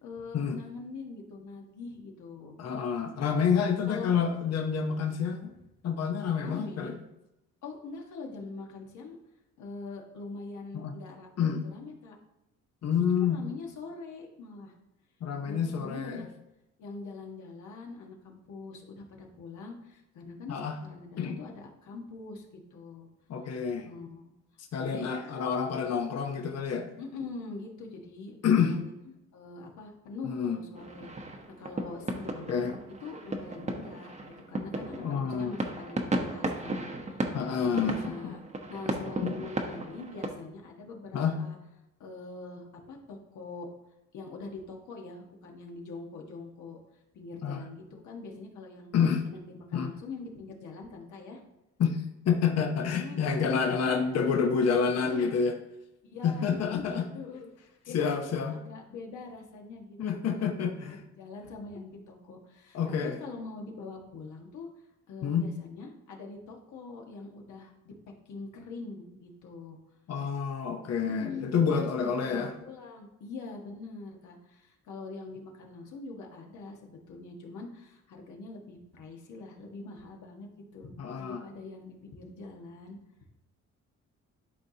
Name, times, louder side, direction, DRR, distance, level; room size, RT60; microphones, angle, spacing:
voice 1, 0.0-2.6 3.9-4.1 6.4-6.9 7.6-9.2 9.6-12.2 13.2-14.7 15.4-16.3 16.8-23.1 23.8-24.3 24.8-25.1 27.0-28.9 29.3-31.1 31.5-32.6 33.0-38.4 38.7-41.6 42.0-43.7 44.1-46.8 47.1-48.9 49.2-51.4 53.0-54.2 54.8-55.4 56.0-64.7 65.1-67.9 68.2-69.8 71.0-80.9 81.2-83.0, left 3 dB, 75° left, 1 dB, 1.5 m, -43 dB
voice 2, 2.6-5.5 5.8-6.9 10.7-10.9 11.4-11.6 12.8-13.4 15.2-16.3 20.5-20.8 21.2-21.4 23.3-23.9 24.7-26.9 28.4-28.8 30.2-30.6 32.5-32.7 35.0-35.6 37.3-38.0 38.2-38.3 39.2-39.4 41.1-41.4 47.4-47.6 48.9-49.2 49.7-49.9 51.8-55.6 56.2-57.1 57.9-58.6 60.0-61.0 62.7-63.2 65.2-65.5 70.1-72.5 81.0-81.4, left 6 dB, 55° left, 4 dB, 0.9 m, -28 dB
sound 1, 30.7-40.3, right 2 dB, 25° right, 0.9 m, -35 dB
11.5 x 4.2 x 2.8 m, 0.90 s
cardioid pair, 90°, 30 cm